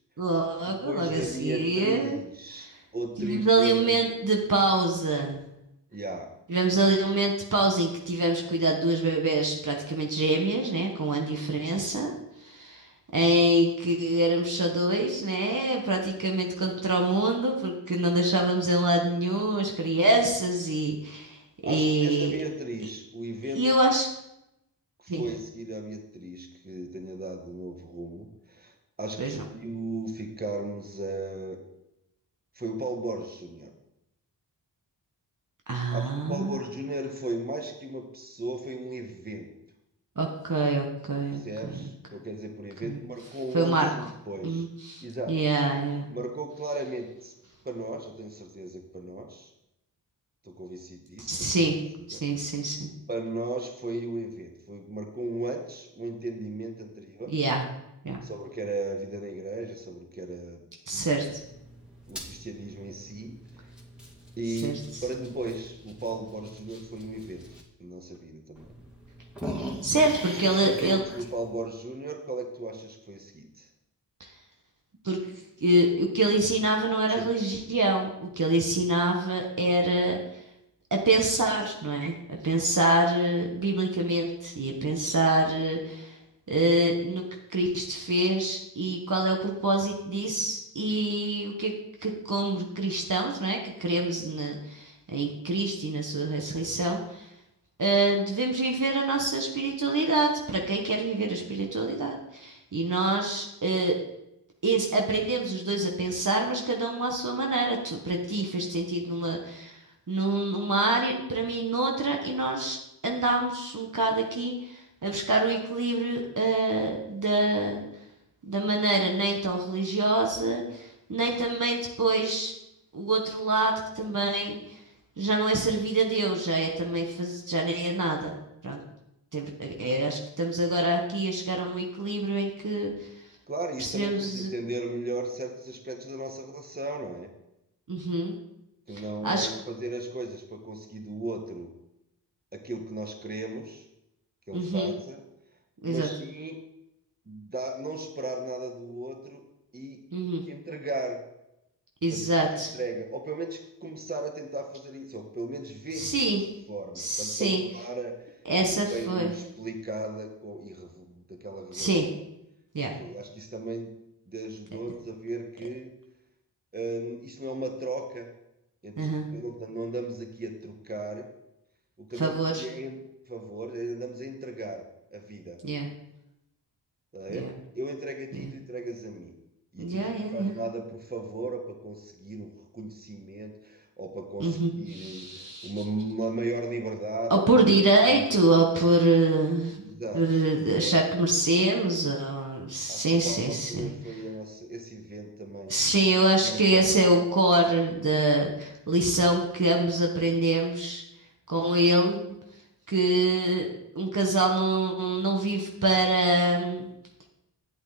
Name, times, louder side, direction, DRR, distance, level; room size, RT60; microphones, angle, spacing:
voice 1, 0.2-2.2 2.6-2.8 3.2-5.4 6.5-12.1 12.4-12.9 13.1-21.4 21.6-22.4 23.6-24.1 25.1-25.2 29.2-29.4 35.7-36.6 40.2-41.4 41.7-41.8 42.9-43.0 43.5-43.9 44.4-46.1 51.2-51.8 52.1-52.9 57.3-57.6 58.0-58.2 60.9-61.3 64.6-64.8 69.8-71.0 74.2-74.3 75.0-75.2 75.6-80.2 80.9-86.2 86.5-87.2 87.5-91.7 92.0-97.3 97.8-104.0 104.6-109.8 110.1-112.8 113.0-117.8 118.5-122.5 122.9-124.8 125.2-128.3 128.6-128.8 129.3-132.9 133.8-134.5 137.9-138.4 138.9-139.5 144.5-144.9 145.8-146.1 150.1-150.4 152.0-152.7 155.9-156.4 157.0-157.6 158.5-159.3 161.7-162.1 162.7-162.9 169.0-169.3 172.2-172.6 175.6-175.9 177.3-177.5 178.3-178.5 179.8-180.6 184.4-185.7 187.3-189.8 190.1-193.9 195.7-201.0 201.5-202.2 202.9-203.7 203.9-206.9, right 2 dB, 45° right, 1 dB, 1.4 m, -25 dB
voice 2, 0.8-4.1 5.9-6.3 21.6-23.6 25.0-31.6 32.5-33.7 35.9-39.5 41.3-44.7 45.0-45.3 46.1-47.3 47.6-49.5 50.4-51.5 52.1-52.2 53.1-57.3 58.2-60.6 60.9-61.1 62.1-63.4 64.4-68.7 69.9-73.7 77.2-77.3 133.5-137.3 138.9-141.7 142.5-143.8 144.5-145.2 145.8-146.6 147.3-149.4 149.7-150.0 150.5-151.2 152.1-152.4 152.7-156.1 156.7-158.4 158.7-161.9 163.0-163.9 164.3-165.9 166.7-168.3 168.8-171.3 172.0-173.0 173.3-174.8 175.1-175.6 177.1-177.4 177.7-179.3 179.7-187.4 187.7-187.8 188.1-188.4 189.8-190.2 190.6-191.0 192.9-195.8 196.4-196.9, right 2 dB, 20° right, 4 dB, 1.5 m, -36 dB
diamonds in a bag, 61.2-67.6 68.2-68.3 68.6-71.6, equal, ahead, 2.4 m, -42 dB
8.3 x 7.9 x 4.1 m, 0.84 s
cardioid pair, 45°, 42 cm